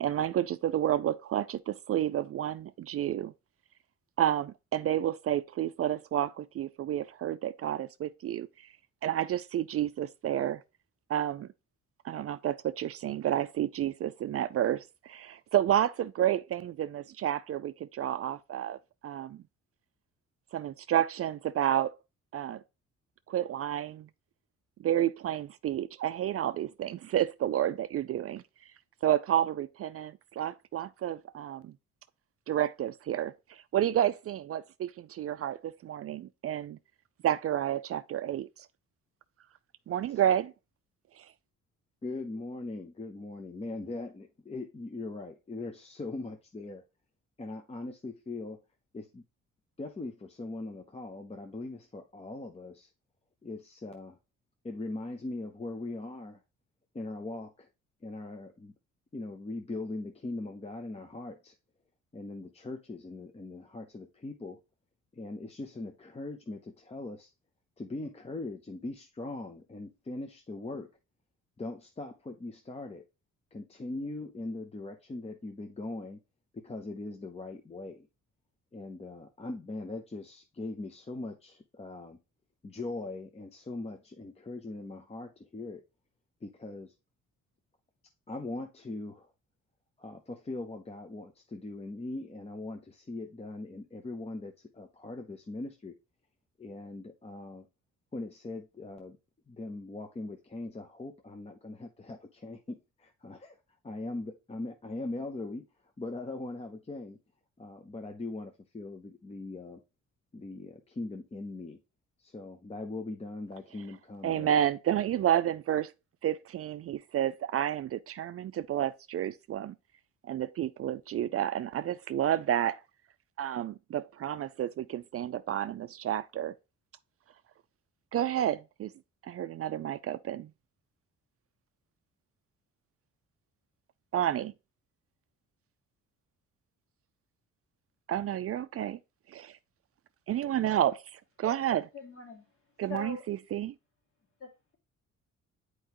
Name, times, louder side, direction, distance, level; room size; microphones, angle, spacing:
voice 1, 0.0-3.3 4.2-8.5 9.0-10.6 11.1-11.5 12.0-18.8 19.0-19.4 20.5-21.9 22.3-22.6 23.3-24.1 24.8-28.4 29.0-31.7 32.5-36.8 37.2-38.5 39.9-40.5 41.2-41.3 114.2-115.9 116.2-119.7 120.3-122.8 123.4-126.5 128.1-128.9 129.2-130.5 134.1-134.5 138.1-139.0 139.3-139.6 140.3-141.9 142.8-143.7, right 11 dB, 50° right, 0.4 m, -30 dB
voice 2, 42.0-46.8 47.4-48.6 48.9-49.2 49.8-52.9 53.4-54.2 54.6-56.4 56.9-57.7 58.0-58.7 59.1-61.5 62.1-64.6 65.1-67.3 67.8-70.9 71.6-73.0 73.5-76.2 76.5-78.1 78.7-82.2 82.6-85.8 86.4-86.9 88.3-89.3 90.0-95.9 96.6-97.7 98.1-99.2 99.5-103.6 103.8-105.6 106.0-107.2 107.6-109.8 110.3-111.8 112.2-114.6, left 2 dB, 20° left, 0.8 m, -40 dB
voice 3, 141.9-142.5 142.9-143.2 144.4-144.8, left 5 dB, 45° left, 2.4 m, -42 dB
7.8 x 4.7 x 3.0 m
cardioid pair, 90°, 30 cm